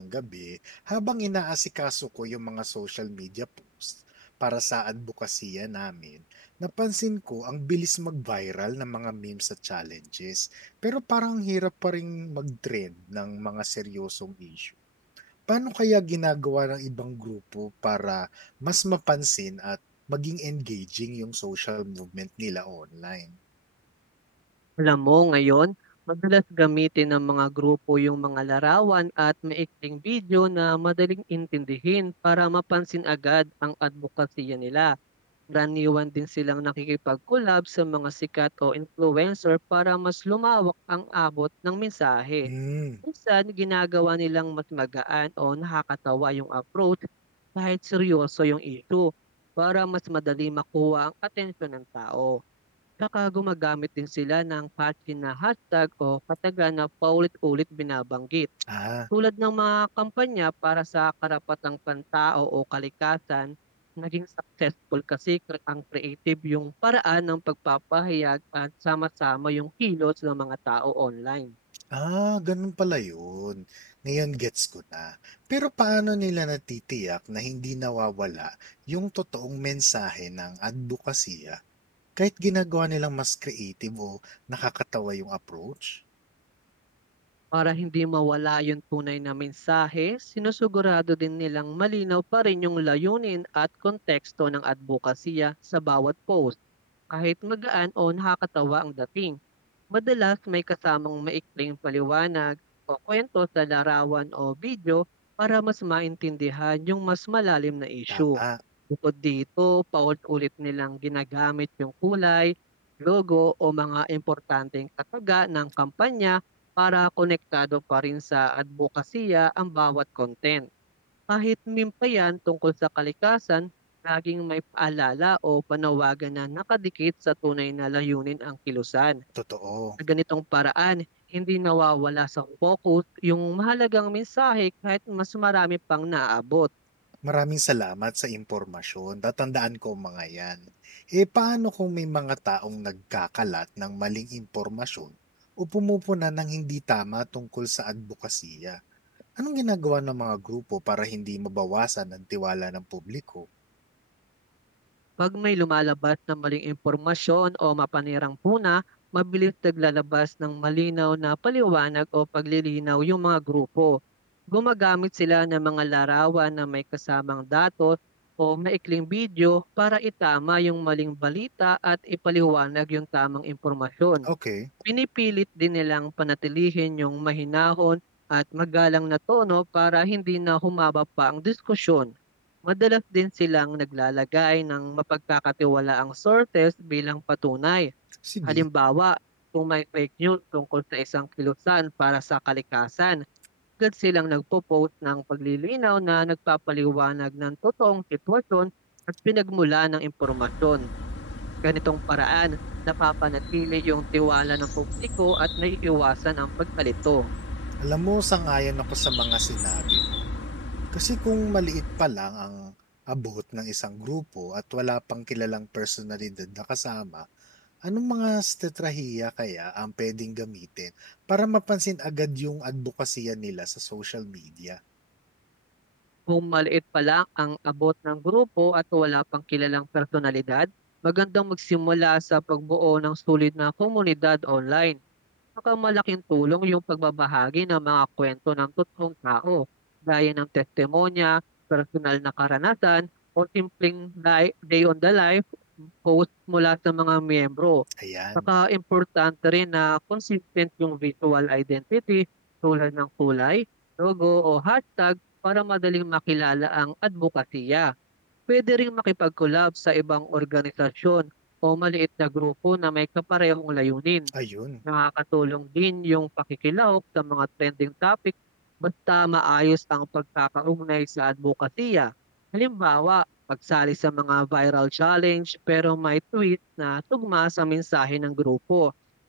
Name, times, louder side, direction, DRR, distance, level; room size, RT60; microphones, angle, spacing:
voice 1, 0.0-3.5 3.8-14.7 15.5-19.8 20.1-23.3 42.4-43.0 58.7-59.1 71.9-81.6 82.2-86.0 108.1-108.6 129.5-130.0 137.2-145.1 145.6-148.8 149.4-153.5 174.2-174.7 188.2-188.6 207.8-210.2 210.9-212.7 213.1-224.8 248.0-248.4 264.3-264.8, right 3 dB, 40° right, 1.3 m, -29 dB
voice 2, 24.8-25.7 26.1-35.0 35.5-42.5 43.0-47.0 47.6-49.1 49.6-52.4 53.0-58.5 59.1-63.5 64.0-64.3 64.6-71.5 87.5-96.5 97.1-99.4 99.9-102.6 102.9-105.0 105.4-108.4 109.0-112.5 113.0-116.4 116.8-120.7 121.3-123.7 124.0-129.2 130.0-131.0 131.3-136.7 155.2-158.8 159.1-164.0 164.5-168.0 168.4-174.3 174.9-178.0 178.3-182.1 182.6-187.9 188.5-189.2 189.5-193.2 193.8-198.7 199.2-200.9 201.6-202.6 202.9-207.3 226.3-230.7 231.0-235.0 235.6-238.7 239.0-239.7 240.1-241.4 241.7-243.1 243.4-245.4 245.8-247.8 248.5-252.3 252.6-253.6 254.0-255.2 255.4-257.9 258.5-261.3 261.6-264.3 264.9-266.3 266.6-268.2 268.8-272.1 272.5-278.9, right 4 dB, 60° right, 0.7 m, -23 dB
sound 1, 200.2-212.1, left 4 dB, 60° left, 1.8 m, -32 dB
open air
head